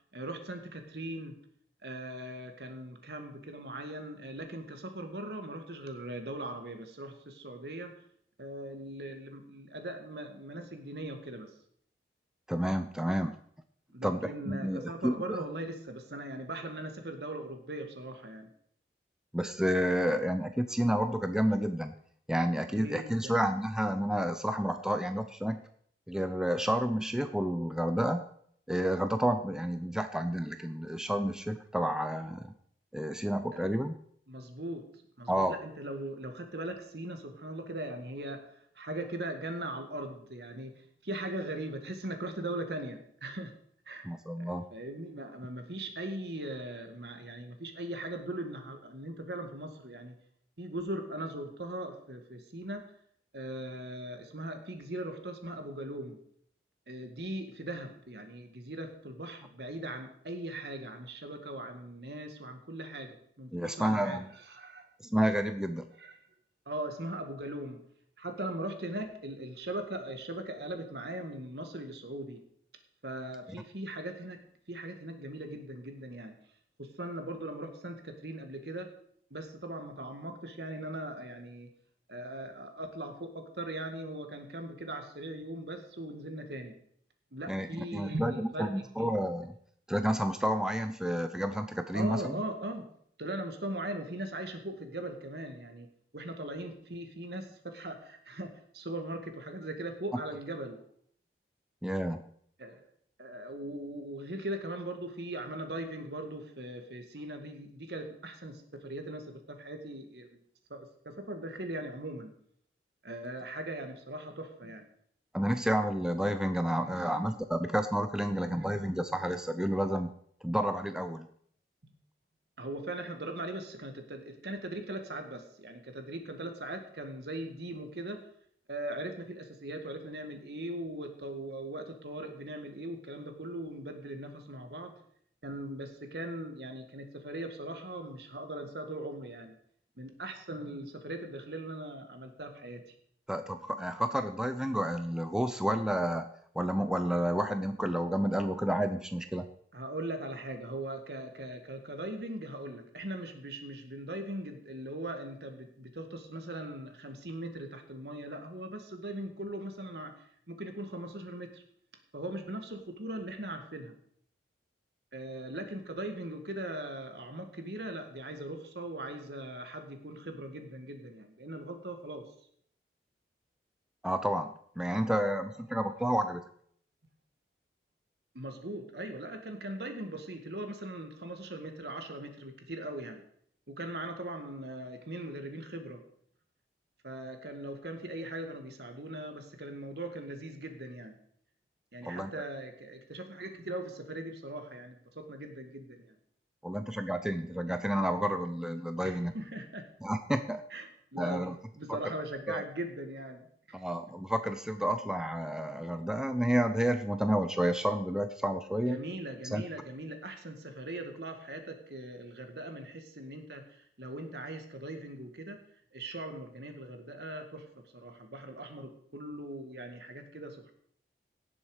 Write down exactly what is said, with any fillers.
آه، رحت سانت كاترين. آه، كان كامب كده معين. آه، لكن كسفر بره ما رحتش غير دولة عربية بس، رحت السعودية. آه، ل- ل- لأداء م- مناسك دينية وكده بس. تمام تمام. طب لكن آه، يعني كسفر احكي. بره والله لسه، بس أنا يعني بحلم إن أنا أسافر دولة أوروبية بصراحة يعني. بس آه، يعني اكيد سينا برضو كانت جامده جدا. يعني اكيد احكي لي شويه جدا. عنها، ان انا الصراحه ما رحتها، يعني ما رحتش هناك غير شرم الشيخ والغردقه. آه، الغردقه طبعا يعني دي تحت عندنا، لكن شرم الشيخ تبع آه، سينا فوق تقريبا. مظبوط مظبوط. لا اه. انت لو لو خدت بالك سينا سبحان الله كده، يعني هي حاجه كده جنه على الارض يعني. في حاجه غريبه تحس انك رحت دوله تانية. ما شاء الله. فاهمني؟ ما ما- ما فيش اي ما يعني ما فيش اي حاجه تدل ان ح- ان انت فعلا في مصر يعني. في جزر انا زرتها في في سينا. آه، اسمها في جزيره رحتها اسمها ابو جالوم. آه، دي في دهب، يعني جزيره في البحر بعيده عن اي حاجه، عن الشبكه وعن الناس وعن كل حاجه، هي منفصله اسمها تماما. اسمها غريب جدا. اه اسمها ابو جالوم. حتى لما رحت هناك ال- الشبكه الشبكه قلبت معايا من مصري لسعودي. ففي في حاجات هناك في حاجات هناك جميله جدا جدا يعني. خصوصا إن برضو لما رحت سانت كاترين قبل كده، بس طبعا ما تعمقتش يعني ان انا يعني آه، اطلع فوق اكتر يعني. هو كان كامب كده على السريع يوم بس ونزلنا تاني. لا يعني يعني طلعت في مثلا فرق كبير. مستوى طلعت مثلا مستوى معين في في جبل سانت كاترين اه مثلا. اه اه طلعنا مستوى معين، وفي ناس عايشه فوق في الجبل كمان يعني. واحنا طالعين في في ناس فاتحه سوبر ماركت وحاجات زي كده فوق على الجبل. يا آه، آه، وغير كده كمان برضو في عملنا دايفنج برضو في في سينا. دي دي كانت من احسن السفريات اللي انا سافرتها في حياتي. آه، كسفر داخلي يعني عموما. آه، حاجه يعني بصراحه تحفه يعني. انا نفسي اعمل دايفنج. انا آه، عملت قبل كده سنوركلينج، لكن دايفنج يا صح لسه بيقولوا لازم تتدرب عليه الاول. هو فعلا احنا اتدربنا عليه، بس كانت التد... كان التدريب ثلاث ساعات بس يعني. كتدريب كان ثلاث ساعات، كان زي ديمو كده. آه، عرفنا فيه الاساسيات وعرفنا نعمل ايه والط- ووقت الطوارئ بنعمل ايه والكلام ده كله، ونبدل النفس مع بعض. كان بس كان يعني كانت سفرية بصراحة مش هقدر انساها طول عمري يعني. من احسن السفريات الداخلية اللي انا عملتها في حياتي. ط- طب خ- يعني خطر الدايفنج الغوص، ولا ولا م- ولا واحد ممكن لو جمد قلبه كده عادي مفيش مشكلة؟ هقول لك على حاجة. هو ك ك ك كدايفنج هقول لك احنا مش مش مش بندايفنج اللي هو انت بت- بتغطس مثلا خمسين متر تحت المية. لا هو بس الدايفنج كله مثلا ع- ممكن يكون خمستاشر متر. فهو مش بنفس الخطورة اللي احنا عارفينها. آه، لكن كدايفنج وكده اعماق كبيره، لا دي عايزه رخصه وعايزه حد يكون خبره جدا جدا يعني، لان الغلطه خلاص. اه طبعا. يعني انت بس انت جربتها وعجبتك؟ مظبوط ايوه. لا كان كان دايفنج بسيط اللي هو مثلا خمستاشر متر عشرة متر بالكتير قوي يعني. وكان معانا طبعا آه، اتنين مدربين خبره. فكان لو كان في اي حاجه كانوا بيساعدونا، بس كان الموضوع كان لذيذ جدا يعني. يعني والله حتى انت اك- اكتشفنا حاجات كتير قوي في السفريه دي بصراحه يعني. اتبسطنا جدا جدا يعني. والله انت شجعتني انت شجعتني ان انا بجرب ال- ال- الدايفنج. لا آه، بفكر بصراحه بشجعك جدا يعني. اه بفكر الصيف ده اطلع آه، غردقه، ان هي هي في المتناول شويه. الشرم دلوقتي صعبه شويه. جميلة سانت جميلة جميلة. أحسن سفرية تطلعها في حياتك آه، الغردقة، من حيث إن أنت لو أنت عايز كدايفنج وكده. الشعب المرجانية في الغردقة تحفة بصراحة. البحر الأحمر كله يعني حاجات كده سبحان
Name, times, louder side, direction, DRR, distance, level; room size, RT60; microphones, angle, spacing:
voice 1, 0.1-1.3 1.8-7.9 8.4-11.5 13.9-18.5 22.6-23.4 33.5-33.7 34.3-43.5 43.9-44.1 44.4-50.1 50.6-52.8 53.3-56.2 56.9-64.8 66.0-66.2 66.7-67.8 68.2-72.4 73.0-74.4 74.7-76.4 76.8-78.9 79.3-81.7 82.1-86.7 87.3-89.1 91.9-92.9 93.2-95.9 96.1-100.8 102.6-102.9 103.2-110.4 110.7-112.3 113.0-114.9 116.7-117.3 118.3-118.9 121.8-121.9 122.6-128.2 128.7-134.9 135.4-139.5 140.0-142.8 149.7-160.1 160.5-161.6 162.1-164.0 165.1-172.2 178.3-183.2 183.8-186.0 187.0-191.2 191.9-196.2 199.0-199.8 200.7-203.8 208.9-215.6 215.9-217.7 217.9-220.7, right 1 dB, 70° right, 6 dB, 1.8 m, -40 dB
voice 2, 12.5-13.3 14.0-15.4 19.3-21.9 22.3-25.6 26.1-28.2 28.7-32.5 32.9-33.9 35.3-35.6 44.0-44.7 63.5-64.3 65.1-65.9 87.5-89.5 89.9-92.4 101.8-102.3 115.3-120.1 120.4-121.3 143.3-149.5 174.0-176.4 192.1-192.3 196.6-199.3 200.0-200.6 201.2-201.6 202.5-202.6 203.7-209.0 209.5-209.6, equal, 5° right, 7 dB, 0.5 m, -30 dB
17.0 x 7.2 x 4.9 m, 0.63 s
head